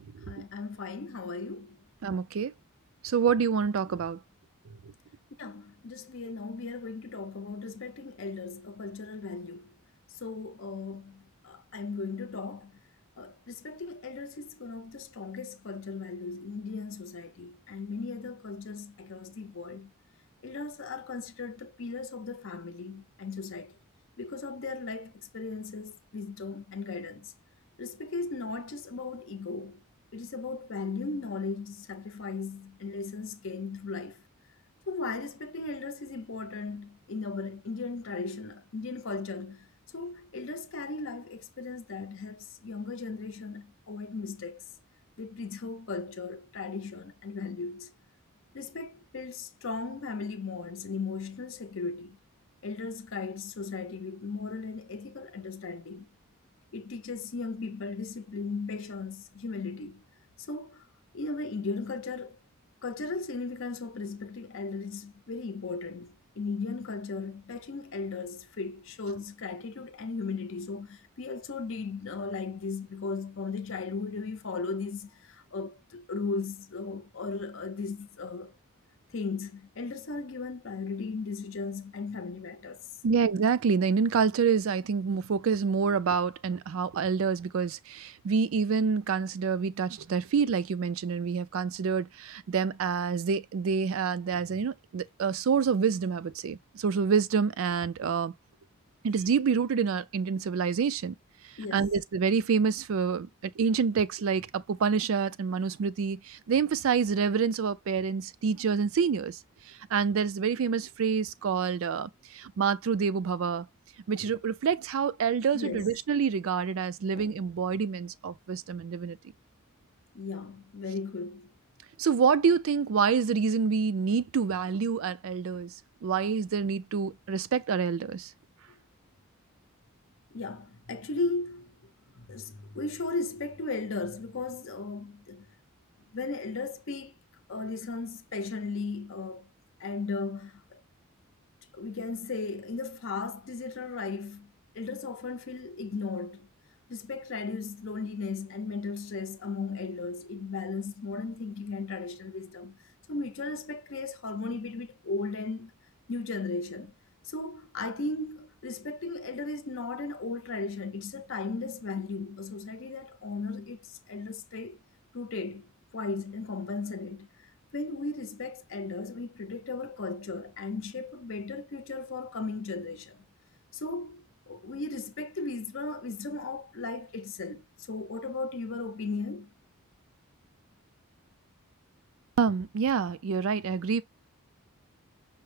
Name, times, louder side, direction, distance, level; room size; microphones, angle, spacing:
voice 1, 0.3-1.8 5.4-9.7 10.2-12.8 13.2-19.9 20.4-23.7 24.2-27.3 27.8-29.8 30.1-34.2 34.9-39.7 39.9-44.6 45.2-47.9 48.5-52.2 52.6-56.1 56.7-60.0 60.5-60.8 61.1-62.4 62.8-78.5 79.1-82.9 101.6-101.9 114.2-114.3 115.5-115.9 117.1-117.3 120.1-121.5 128.7-128.8 130.3-131.7 132.1-135.5 136.1-137.2 137.5-139.5 139.8-140.8 141.7-144.5 144.7-146.5 146.9-152.8 153.1-155.7 156.1-156.9 157.2-164.8 165.1-167.3 167.7-173.2 173.7-179.5, left 4 dB, 60° left, 0.6 m, -36 dB
voice 2, 2.0-2.5 3.0-4.2 83.0-98.3 99.0-101.1 101.7-103.3 103.6-109.4 109.9-113.7 114.1-119.2 122.0-125.7 126.0-128.3 182.4-184.0, right 6 dB, 65° right, 0.4 m, -27 dB
5.7 x 2.0 x 3.2 m
head